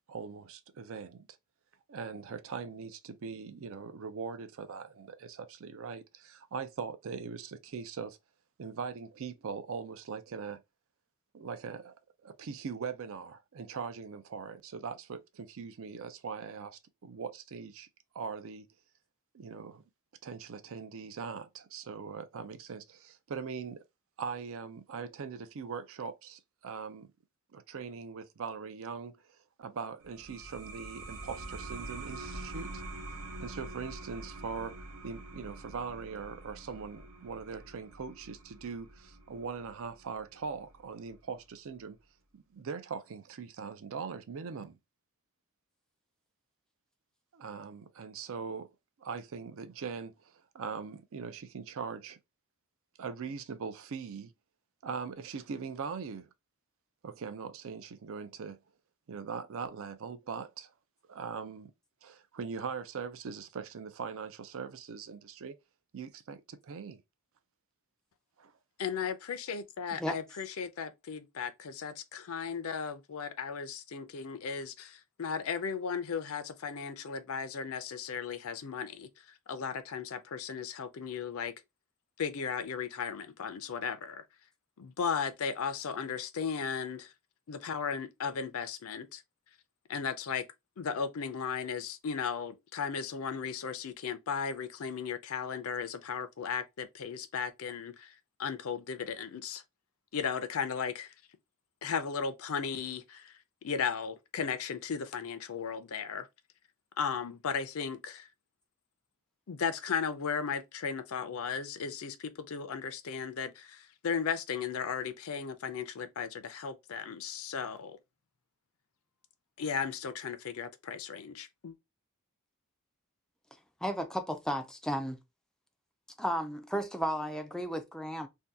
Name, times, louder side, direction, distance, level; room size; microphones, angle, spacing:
voice 1, 0.1-1.3 1.9-8.2 8.6-10.6 11.3-11.9 12.2-17.9 18.1-18.7 19.3-19.8 20.2-23.8 24.2-27.1 27.5-32.8 33.4-42.0 42.3-44.8 47.3-48.7 49.0-52.2 53.0-54.3 54.8-56.3 57.0-58.6 59.1-60.7 61.1-61.7 62.0-65.5 65.9-67.0 68.4-68.5, right 5 dB, 60° right, 0.4 m, -41 dB
sound 1, 30.0-41.2, right 2 dB, 80° right, 0.8 m, -45 dB
voice 2, 68.8-79.1 79.5-81.5 82.2-84.2 84.8-87.1 87.5-89.2 89.9-90.4 90.8-98.1 98.4-99.6 100.1-101.1 101.8-103.3 103.6-106.3 107.0-108.2 109.5-118.0 119.6-121.7, left 6 dB, 65° left, 0.5 m, -36 dB
voice 3, 123.8-125.2 126.2-128.3, equal, 5° left, 0.4 m, -34 dB
2.7 x 2.2 x 3.4 m
head